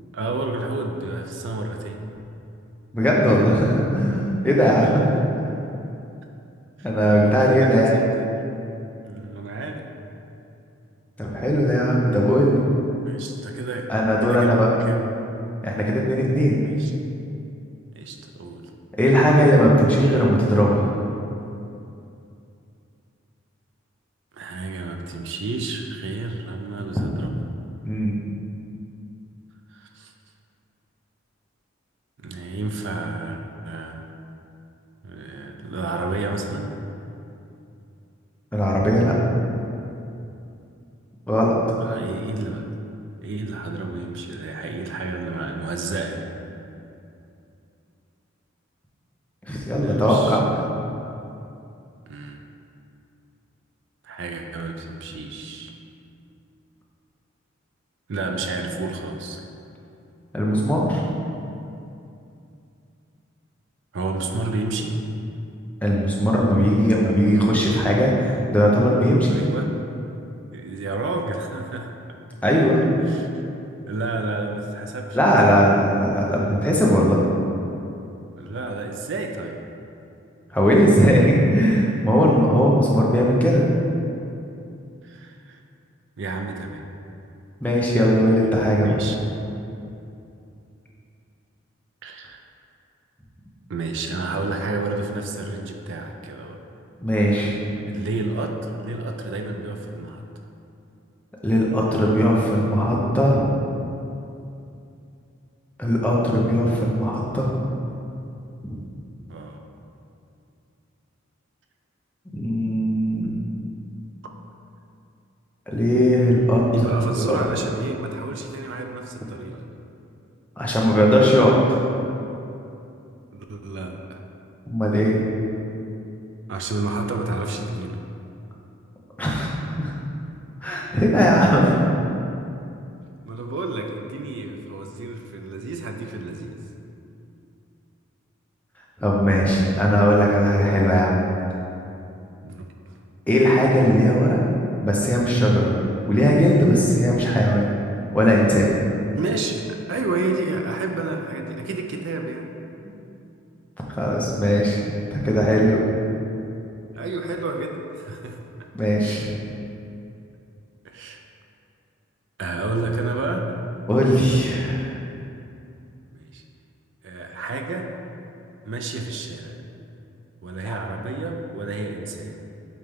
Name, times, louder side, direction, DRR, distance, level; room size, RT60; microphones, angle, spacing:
voice 1, 0.1-2.0 4.8-5.3 6.8-8.5 9.0-9.9 12.1-12.2 13.1-13.9 14.2-15.1 16.6-16.9 17.9-18.7 24.3-27.3 29.7-30.1 32.2-34.0 35.0-36.8 41.6-42.7 43.2-46.4 49.7-50.6 52.1-52.4 54.0-55.7 58.1-59.4 63.9-65.0 69.3-69.8 70.5-71.9 73.1-73.3 73.9-75.4 78.3-79.6 85.0-85.6 86.2-86.8 88.3-88.5 88.7-89.2 92.0-92.5 93.7-96.6 97.9-100.3 109.3-109.6 116.7-119.7 123.3-124.2 126.5-128.0 133.3-136.6 142.4-143.0 149.1-152.5 156.9-158.5 159.0-159.3 160.8-161.2 162.4-163.6 166.1-166.4 167.0-167.9 168.6-169.6 170.4-172.4, right 3 dB, 60° right, 4 dB, 0.4 m, -30 dB
voice 2, 2.9-4.9 6.8-8.0 11.2-12.6 13.9-14.7 15.6-16.7 19.0-20.9 26.9-27.1 27.8-28.2 38.5-39.3 41.3-41.6 49.5-50.5 60.3-61.0 65.8-69.4 72.4-72.9 75.1-77.2 80.5-83.7 87.6-88.9 97.0-97.5 101.4-103.5 105.8-107.5 108.6-108.8 112.3-113.4 115.7-116.6 117.3-117.4 120.6-121.8 124.7-125.2 129.2-129.9 130.6-131.8 139.0-141.1 143.3-144.4 144.8-145.7 146.1-147.7 148.1-148.7 154.0-154.8 155.1-155.8 158.7-159.2 163.9-164.9 170.6-170.8, equal, 5° left, -4 dB, 0.7 m, -19 dB
8.5 x 3.3 x 3.6 m, 2.7 s
head